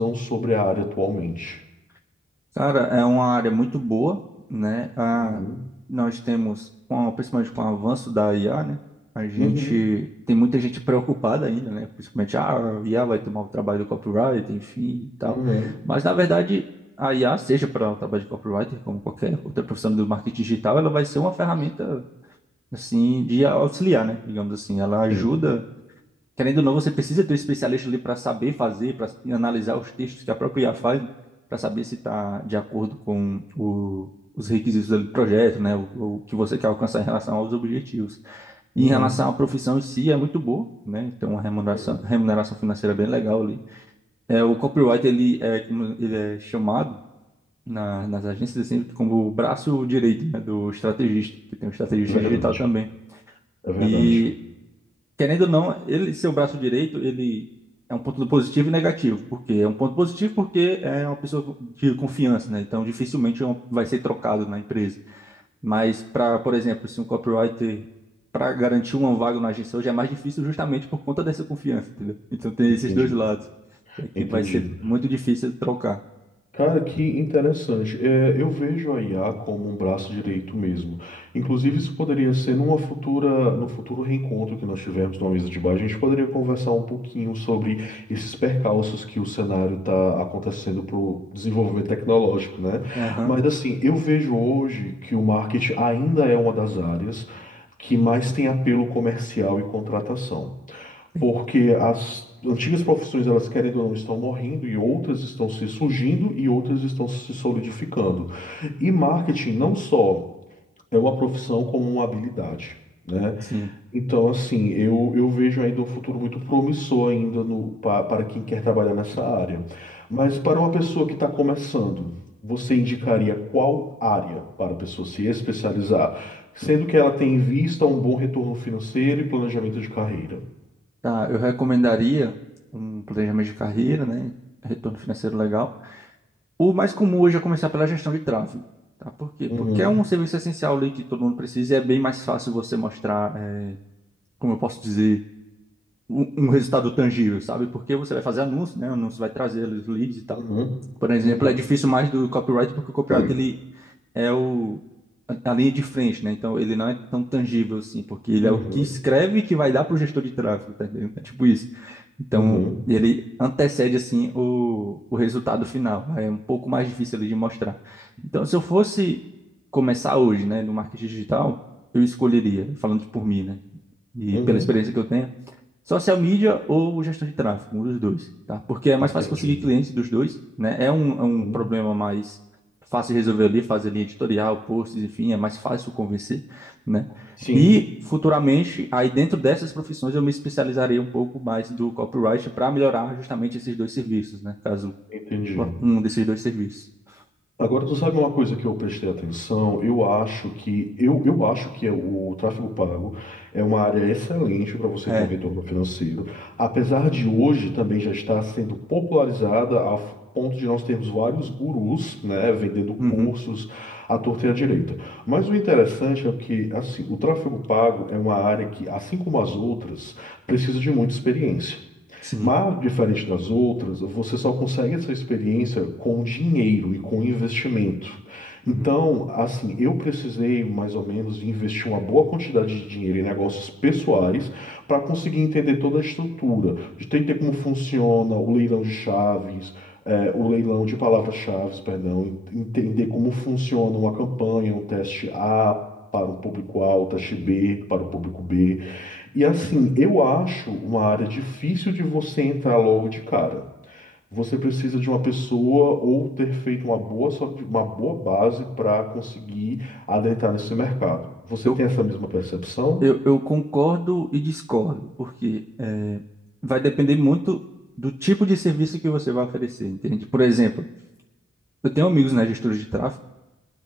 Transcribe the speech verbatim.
sobre a área atualmente? Cara, é uma área muito boa, né? Ah, Uhum, nós temos, com a- principalmente com o avanço da I A, né? A uhum, gente tem muita gente preocupada ainda, né? Principalmente, ah, a I A vai tomar o trabalho do copyright, enfim, e tal. uhum, Mas na verdade, a I A, seja para o trabalho de copywriter, como qualquer outra profissão do marketing digital, ela vai ser uma ferramenta assim de auxiliar, né? Digamos assim, ela sim, ajuda. Querendo ou não, você precisa ter um especialista ali para saber fazer, para analisar os textos que a própria I A faz, para saber se está de acordo com o- os requisitos do projeto, né? O, o que você quer alcançar em relação aos objetivos. E em relação à uhum, profissão em si, é muito boa, né? Então, uma remuneração, sim, remuneração financeira bem legal ali. É, o copyright, ele é, como ele é chamado na- nas agências assim, como o braço direito, né, do estrategista, que tem um é estrategista digital verdade, também. é verdade. E querendo ou não, ele ser o braço direito, ele é um ponto positivo e negativo. Por quê? É um ponto positivo porque é uma pessoa de confiança, né? Então dificilmente vai ser trocado na empresa. Mas para, por exemplo, se um copywriter para garantir uma vaga na agência hoje é mais difícil justamente por conta dessa confiança, entendeu? Então tem esses dois Entendi, lados. É que vai ser entendi. muito difícil trocar. Cara, que interessante. É, eu vejo a I A como um braço direito mesmo. Inclusive, isso poderia ser numa futura, no futuro reencontro que nós tivermos numa mesa de bar, a gente poderia conversar um pouquinho sobre esses percalços que o cenário está acontecendo para o desenvolvimento tecnológico, né? Mas Aham. assim, eu vejo hoje que o marketing ainda é uma das áreas que mais tem apelo comercial e contratação. Porque as antigas profissões, elas querendo ou não, estão morrendo e outras estão se surgindo e outras estão se solidificando. E marketing não só é uma profissão como uma habilidade, né? Sim. Então, assim, eu, eu vejo ainda um futuro muito promissor ainda no, pa- para quem quer trabalhar nessa área. Mas para uma pessoa que está começando, você indicaria qual área para a pessoa se especializar, sendo que ela tem em vista um bom retorno financeiro e planejamento de carreira? Tá, eu recomendaria um planejamento de carreira, né? Retorno financeiro legal. O mais comum hoje é começar pela gestão de tráfego. Tá? Por quê? Porque é um Uhum, serviço essencial ali que todo mundo precisa e é bem mais fácil você mostrar, é, como eu posso dizer, um, um resultado tangível, sabe? Porque você vai fazer anúncio, né? O anúncio vai trazer ali os leads e tal. uhum, Por exemplo, é uhum. difícil mais do copyright porque o copyright ele é o, a, a linha de frente, né? Então ele não é tão tangível assim, porque ele é o que Uhum, escreve que vai dar para o gestor de tráfego, tá entendendo? É tipo isso. Então uhum, ele antecede assim o, o resultado final. É um pouco mais difícil ali de mostrar. Então se eu fosse começar hoje, né, no marketing digital, eu escolheria, falando por mim, né? E pela uhum. experiência que eu tenho, social media ou gestão de tráfego, um dos dois, tá? Porque é mais fácil conseguir Entendi. clientes dos dois, né? É um, é um Uhum, problema mais fácil de resolver ali, fazer linha editorial, posts, enfim, é mais fácil convencer, né? sim, E futuramente, aí dentro dessas profissões, eu me especializarei um pouco mais do copyright para melhorar justamente esses dois serviços, né? Caso entendi. um desses dois serviços. Agora, tu sabe uma coisa que eu prestei atenção? Eu acho que eu, eu acho que é o tráfego pago é uma área excelente para você ter um É, retorno financeiro, apesar de hoje também já estar sendo popularizada a ponto de nós termos vários gurus, né, vendendo uhum, cursos à torta e à direita. Mas o interessante é que assim, o tráfego pago é uma área que, assim como as outras, precisa de muita experiência. sim, Mas, diferente das outras, você só consegue essa experiência com dinheiro e com investimento. uhum, Então, assim, eu precisei mais ou menos de investir uma boa quantidade de dinheiro em negócios pessoais para conseguir entender toda a estrutura, de entender como funciona o leilão de chaves, eh, o leilão de palavras-chave, perdão, entender como funciona uma campanha, um teste A para o público A, o teste B para o público B. E assim, eu acho uma área difícil de você entrar logo de cara. Você precisa de uma pessoa ou ter feito uma boa, só- uma boa base para conseguir adentrar nesse mercado. Você tem eu, essa mesma percepção? eu, eu concordo e discordo, porque é, vai depender muito do tipo de serviço que você vai oferecer, entende? Por exemplo, eu tenho amigos, né, gestores de tráfego,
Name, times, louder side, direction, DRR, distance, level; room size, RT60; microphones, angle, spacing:
voice 1, 0.0-1.6 5.1-5.6 9.4-9.8 15.2-15.8 25.1-25.4 38.8-39.1 41.7-42.0 52.1-52.6 53.6-54.2 72.7-73.1 73.9-74.7 76.5-110.3 110.9-112.7 113.1-122.2 122.4-130.4 139.5-139.9 150.3-150.8 151.2-151.6 153.1-153.3 158.4-158.9 162.3-162.7 174.3-174.7 179.0-179.6 181.4-181.6 187.4-187.8 195.1-195.7 197.6-221.8 222.1-263.0, left 2 dB, 25° left, 2 dB, 1.9 m, -23 dB
voice 2, 2.5-4.2 4.5-5.4 5.9-8.8 9.2-16.6 17.0-22.0 22.7-25.6 26.4-31.1 31.5-34.1 34.4-43.8 44.3-47.0 47.7-51.3 51.6-53.2 53.8-54.3 55.2-57.4 57.9-67.8 68.3-73.4 74.0-76.0 92.9-93.3 101.1-101.2 113.5-113.7 131.0-132.4 132.7-134.3 134.6-136.1 136.6-138.6 139.0-143.8 144.4-145.2 146.1-150.4 151.0-154.8 155.3-162.0 162.3-169.2 169.7-171.6 171.9-173.6 174.1-175.3 175.9-182.4 182.9-194.9 195.6-197.2 205.1-205.3 213.0-213.3 222.2-222.5 228.7-228.9 261.7-261.8 263.0-266.2 266.6-267.6 268.0-270.8 271.8-273.2, right 1 dB, 10° right, 2 dB, 0.7 m, -23 dB
27.0 x 9.6 x 4.0 m, 1.0 s
wide cardioid pair, 45°, 30 cm